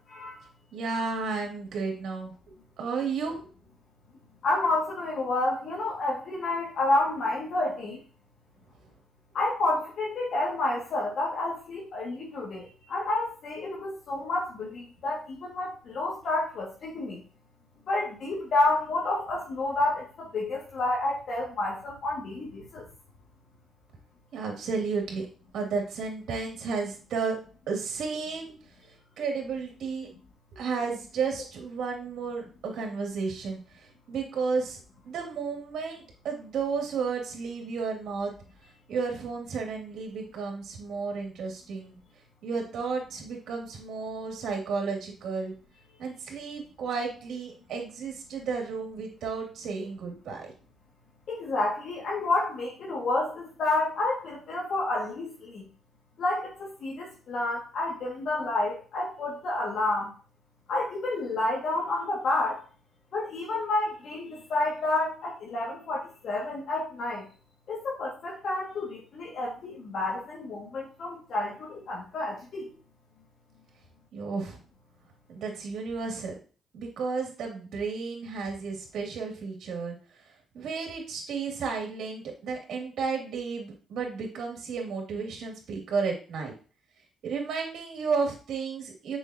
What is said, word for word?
Yeah, I'm great now. Uh, you? I'm also doing well. You know, every night around nine thirty, I confidently tell myself that I'll sleep early today. And I say it with so much belief that even my pillow start trusting me. But deep down, both of us know that it's the biggest lie I tell myself on daily basis. Yeah, absolutely. Uh, that sentence has the uh, same credibility has just one more uh, conversation because the moment uh, those words leave your mouth, your phone suddenly becomes more interesting. Your thoughts becomes more psychological and sleep quietly exits the room without saying goodbye. Exactly, and what makes it worse is that I prepare for early sleep. Like it's a serious plan, I dim the light, I put the alarm, I even lie down on the bed. But even my brain decides that at eleven forty-seven at night is the perfect time to replay every embarrassing moment from childhood and tragedy. Yo, that's universal because the brain has a special feature where it stays silent the entire day b- but becomes a motivational speaker at night, reminding you of things you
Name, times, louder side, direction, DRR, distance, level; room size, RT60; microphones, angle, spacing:
voice 1, 0.1-0.4 4.4-8.0 9.3-17.2 17.9-22.8 51.3-55.7 56.2-60.1 60.7-62.6 63.1-67.3 67.7-72.7, left 2 dB, 60° left, -4 dB, 2.1 m, -29 dB
voice 2, 0.7-2.3 2.8-3.5 24.3-25.3 25.5-27.4 27.7-28.5 29.2-30.1 30.5-33.6 34.1-34.8 35.0-38.3 38.9-42.0 42.4-45.5 46.0-50.5 74.1-74.6 75.3-76.3 76.7-79.9 80.5-86.5 87.2-89.2, right 5 dB, 70° right, 1 dB, 2.6 m, -32 dB
7.3 x 6.0 x 2.9 m, 0.37 s
cardioid pair, 90°, 0 cm